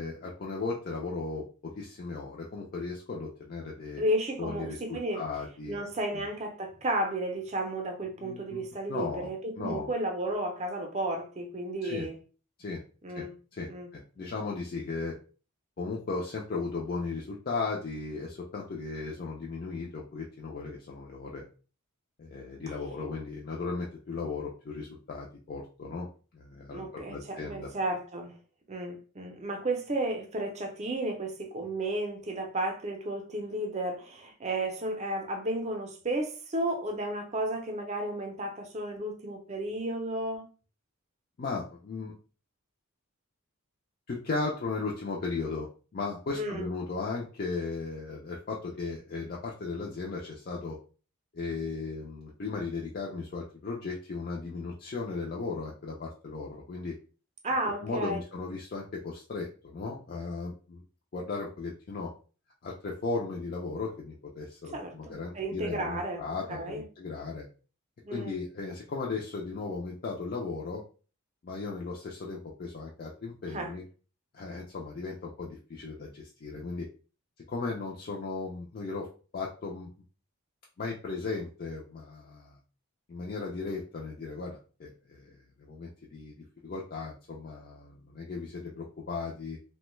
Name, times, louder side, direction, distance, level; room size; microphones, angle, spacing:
voice 1, 0.0-4.0 4.4-5.8 6.1-6.3 8.2-9.3 9.6-9.9 11.8-12.1 12.6-12.8 13.1-13.2 13.5-15.2 15.8-21.4 22.2-26.1 26.3-27.7 41.4-42.1 44.1-45.7 45.9-50.8 51.3-56.9 57.8-60.8 61.1-62.1 62.6-67.5 68.1-70.8 71.4-73.8 74.3-76.9 77.5-79.1 79.3-79.9 80.8-82.6 83.1-86.3 86.6-89.6, left 4 dB, 40° left, 0.4 m, -36 dB
voice 2, 4.0-5.2 5.7-12.2 13.0-13.3 13.7-13.9 14.2-14.3 26.7-28.3 28.7-40.4 46.3-46.7 57.4-58.2 64.7-66.2 66.5-66.8 68.0-68.4 73.5-73.7, right 1 dB, 30° right, 0.5 m, -33 dB
2.9 x 2.2 x 3.0 m
head